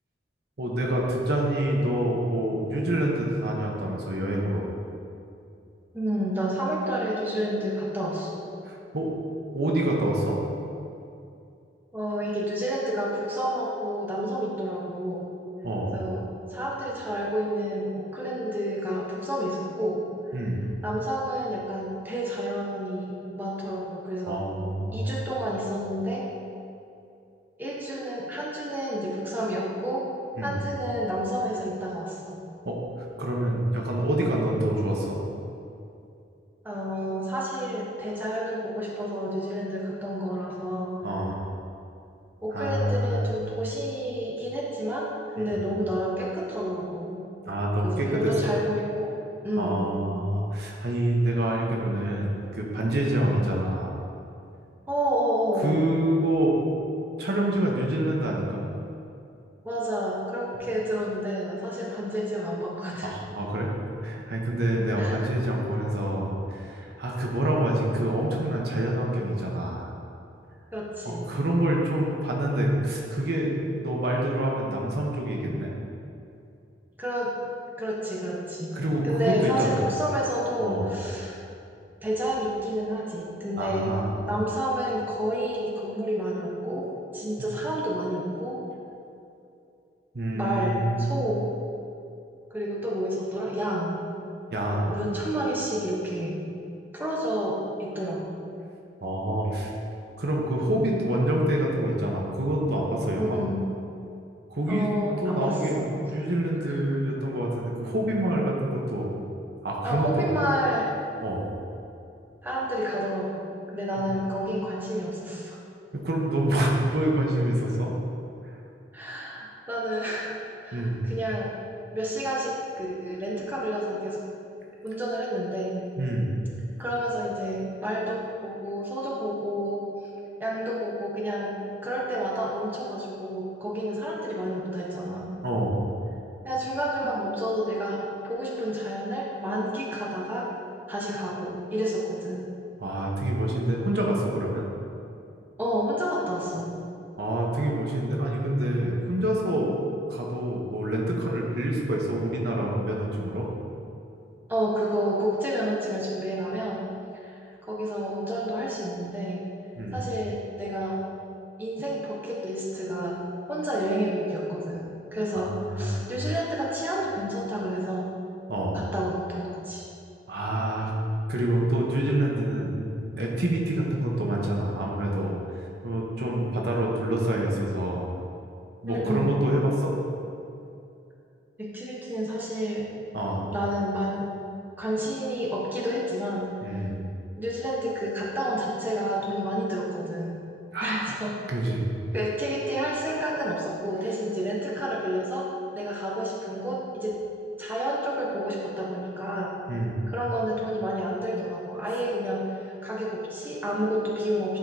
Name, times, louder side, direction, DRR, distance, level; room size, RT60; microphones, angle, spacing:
voice 1, 0.6-4.7 8.6-9.1 9.5-10.4 15.6-16.0 20.3-20.6 24.3-25.1 30.4-30.7 32.6-32.8 33.2-35.2 41.0-41.4 42.5-43.4 45.4-45.6 47.4-48.5 49.6-54.0 55.6-56.6 57.2-58.6 63.0-63.7 64.0-69.9 71.0-75.7 78.7-79.8 80.6-80.9 83.6-84.1 90.1-91.2 94.5-94.9 99.0-99.7 100.2-103.4 104.5-104.9 105.2-109.1 109.6-110.3 111.2-111.5 114.0-114.1 115.9-117.9 118.4-118.6 120.7-121.0 126.0-126.3 135.4-135.9 142.8-144.7 147.2-149.7 150.1-153.5 159.8-160.0 165.3-166.2 168.5-168.8 170.3-170.9 171.3-172.7 173.0-175.3 175.8-178.1 178.8-179.9 183.1-183.5 186.6-187.0 190.7-191.0 191.5-191.9 199.7-200.0, right 1 dB, 65° right, -2 dB, 1.0 m, -27 dB
voice 2, 5.9-8.5 11.9-15.3 15.9-16.2 16.5-20.4 20.8-24.4 24.9-26.2 27.6-30.1 30.4-32.4 36.6-41.0 42.4-45.1 45.3-47.3 47.8-49.1 49.4-49.9 54.9-55.8 59.6-63.1 65.0-65.3 70.7-71.3 77.0-77.3 77.8-81.4 82.0-83.9 84.3-86.9 87.1-88.6 90.3-91.5 92.5-94.0 94.7-96.5 96.9-98.4 103.2-103.7 104.7-105.9 106.6-107.0 109.8-111.0 112.4-115.6 118.9-121.6 121.9-124.2 124.8-125.8 126.8-129.9 130.4-135.3 136.4-140.5 140.9-142.5 145.6-146.7 154.5-156.9 157.2-157.3 157.6-159.4 159.9-161.0 161.6-163.2 163.5-168.1 168.7-169.9 178.9-179.4 181.6-182.9 183.5-184.3 184.8-186.5 187.4-190.4 190.8-191.4 192.1-195.5 195.7-197.2 197.6-199.5 200.1-204.6, equal, 10° right, -5 dB, 1.1 m, -30 dB
11.0 x 4.9 x 2.8 m, 2.6 s
head